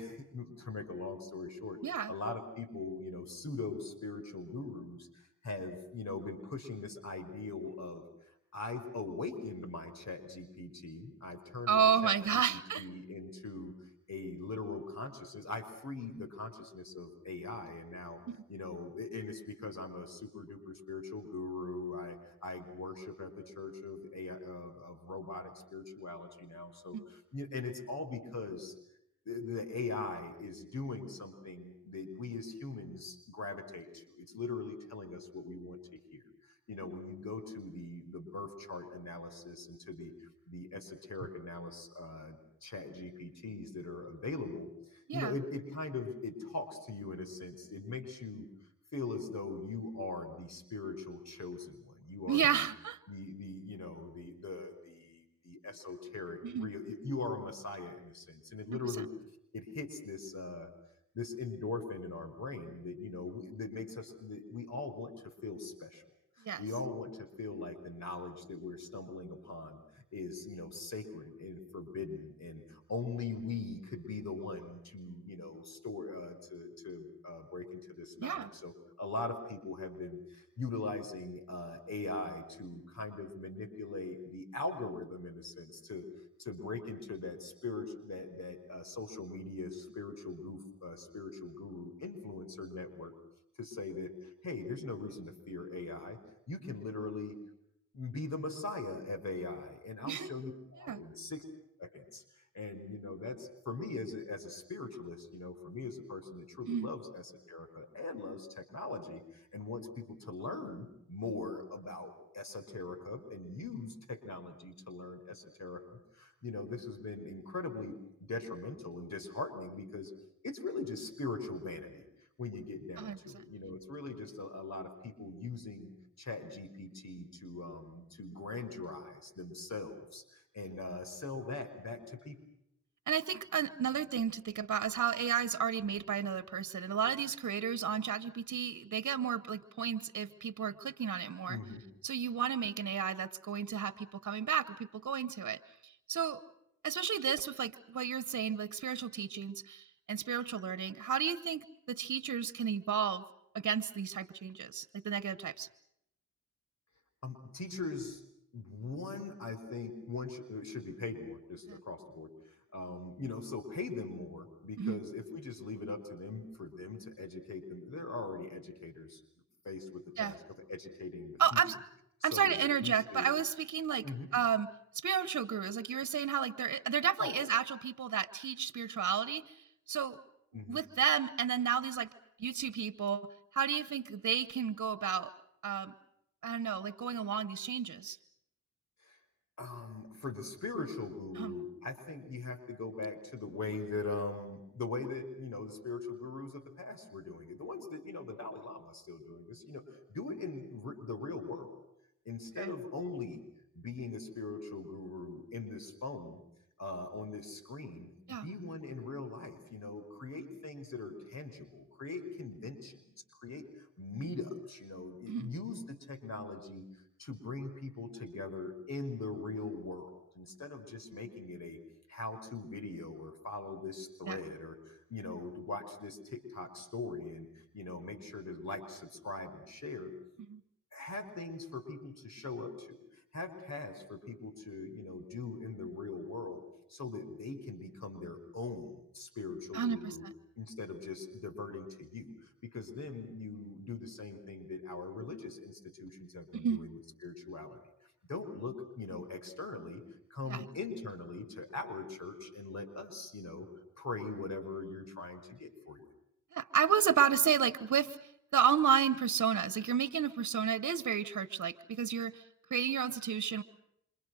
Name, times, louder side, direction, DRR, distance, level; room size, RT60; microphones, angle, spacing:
voice 1, 0.0-1.8 2.1-8.1 8.5-13.7 14.1-18.2 18.5-28.7 29.3-36.2 36.7-48.5 48.9-52.7 53.1-59.1 59.5-60.7 61.1-66.0 66.4-86.1 86.4-93.1 93.6-96.2 96.5-97.4 97.9-101.4 101.8-102.2 102.5-120.1 120.4-122.1 122.4-125.9 126.2-132.4 141.5-141.8 157.2-158.2 158.5-169.2 169.6-170.4 170.7-171.6 172.2-173.3 174.0-174.3 177.2-177.4 180.5-180.8 189.0-189.2 189.6-199.8 200.1-201.8 202.3-203.4 203.7-206.4 206.8-213.1 213.4-213.7 214.0-216.9 217.2-221.8 222.1-230.1 230.9-233.0 233.3-236.6 236.9-240.3 240.6-242.3 242.6-247.8 248.3-250.0 250.3-253.7 254.0-256.1, left 3 dB, 65° left, 8 dB, 5.3 m, -41 dB
voice 2, 1.8-2.1 11.7-12.8 18.3-18.4 26.9-27.0 45.1-45.4 52.3-53.0 56.4-56.7 58.7-58.9 66.4-66.6 78.2-78.5 100.1-100.3 100.9-101.0 106.7-106.9 123.0-123.2 133.1-141.6 142.0-145.6 146.1-146.4 146.8-153.2 153.5-155.7 164.8-165.0 170.2-170.3 171.4-171.7 172.2-174.0 174.3-174.7 175.0-179.5 179.9-180.2 180.7-182.1 182.4-185.3 185.6-185.9 186.4-188.2 191.4-191.5 202.6-202.7 208.3-208.5 215.3-215.5 224.3-224.4 230.5-230.6 239.7-240.3 246.5-246.8 250.5-250.7 256.5-258.2 258.5-262.4 262.7-263.6, right 8 dB, 70° right, 15 dB, 1.1 m, -32 dB
28.0 x 26.5 x 6.5 m, 0.76 s
cardioid pair, 55°, 30 cm